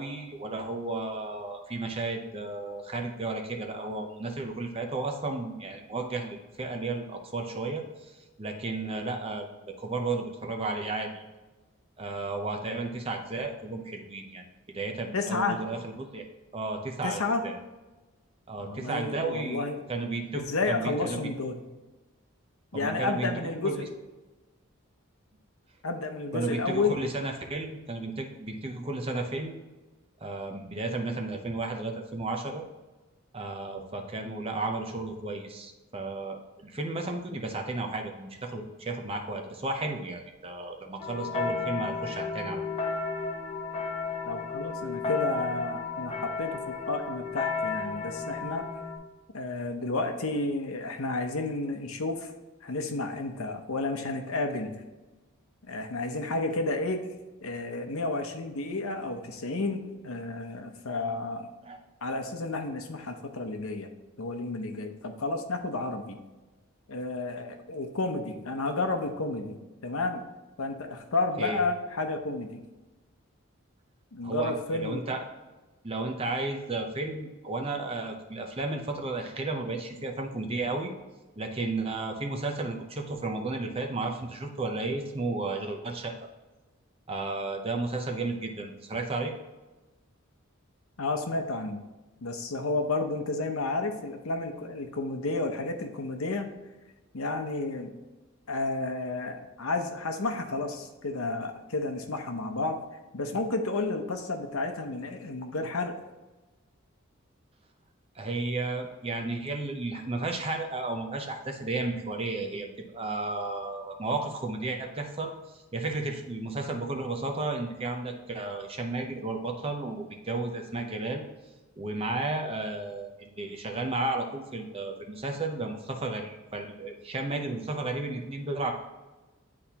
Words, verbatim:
ولا هو في مشاهد خارجة ولا كده، لأ هو مناسب لكل الفئات، هو أصلًا يعني موجه للفئة اللي هي الأطفال شوية، لكن لأ الكبار برضه بيتفرجوا عليه عادي. آآ هو تقريبًا تسع أجزاء كلّهم حلوين يعني، بدايةً من أول جزء تسعة؟ لآخر جزء يعني آه تسع تسعة؟ أجزاء. آه تسع والله أجزاء والله وكانوا بينتجوا إزاي كان بينت كان أخلّصهم بي دول؟ هم يعني كانوا أبدأ من بينتجوا كل س الجزء أبدأ من كانوا الجزء بينتجوا كل الأول؟ سنة فيلم، كانوا بينتج بينتجوا كل سنة فيلم، آمم بدايةً مثلًا من ألفين وواحد لغاية ألفين وعشرة، آآ فكانوا لأ عملوا شغل كويس، فالفيلم مثلًا ممكن يبقى ساعتين أو حاجة، مش هتاخد مش هياخد معاك وقت، بس هو حلو يعني أنت لمّا تخلّص أول فيلم هتخش على التاني على طول. طب خلاص أنا كده أنا حطيته في القائمة بتاعتي يعني، بس إحنا آه، دلوقتي إحنا عايزين نشوف هنسمع إمتى ولا مش هنتقابل. إحنا عايزين حاجة كده إيه آه، مية وعشرين دقيقة أو تسعين، آه، ف على أساس إن إحنا نسمعها الفترة اللي جاية اللي هو اليوم اللي جاي. طب خلاص ناخد عربي آه، وكوميدي. أنا هجرب الكوميدي تمام، فأنت اختار أوكي. بقى حاجة كوميدي نجرب هو لو فيلم. أنت لو أنت عايز فيلم، هو أنا آآ الأفلام الفترة الأخيرة ما بقتش في أفلام كوميدية أوي، لكن آه، في مسلسل أنا كنت شُفته في رمضان اللي فات، ما أعرفش أنت شُفته والّا إيه، اسمه أشغال شقة. آآ ده مسلسل جامد جدًا، اتفرجت عليه؟ اه سمعت عنه، بس هو برضه انت زي ما عارف الافلام الك- الكوميديه والحاجات الكوميديه يعني آه عايز هسمعها خلاص كده كده نسمعها مع بعض. بس ممكن تقول لي القصه بتاعتها من إيه؟ من غير حرق. هي يعني هي ال ما فيهاش حرق أو ما فيهاش أحداث اللي هي محورية، هي بتبقى مواقف كوميدية بتحصل. هي فكرة الف المسلسل بكل بساطة إن في عندك آه، هشام ماجد هو البطل وبيتجوز أسماء جلال، ومعاه آه، اللي شغال معاه على طول في ال- في المسلسل ده مصطفى غريب، فهشام ماجد ومصطفى غريب الاتنين دول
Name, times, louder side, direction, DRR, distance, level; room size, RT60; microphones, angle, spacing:
voice 1, 0.0-9.5 9.8-11.3 12.0-16.3 16.5-17.6 18.5-19.6 19.9-21.3 22.7-23.3 23.6-23.8 26.3-29.6 30.2-32.6 33.3-42.6 61.6-61.8 71.4-71.6 74.2-75.2 75.8-80.9 81.4-86.1 87.1-89.3 108.2-112.7 112.9-115.3 115.7-121.2 121.8-128.7, right 2 dB, 25° right, 3 dB, 0.7 m, -33 dB
voice 2, 15.1-15.6 17.0-17.4 18.6-19.8 20.3-21.6 22.7-23.9 25.8-27.0 44.3-48.7 49.3-52.3 52.6-54.7 55.7-57.0 57.4-61.5 62.0-63.9 64.2-66.2 66.9-70.2 70.6-72.6 74.1-75.0 91.0-91.8 92.2-96.5 97.1-97.9 98.5-102.8 103.1-106.0, left 3 dB, 85° left, 5 dB, 0.8 m, -31 dB
sound 1, 41.0-49.0, left 4 dB, 25° left, 0.9 m, -33 dB
10.0 x 4.2 x 2.9 m, 1.2 s
head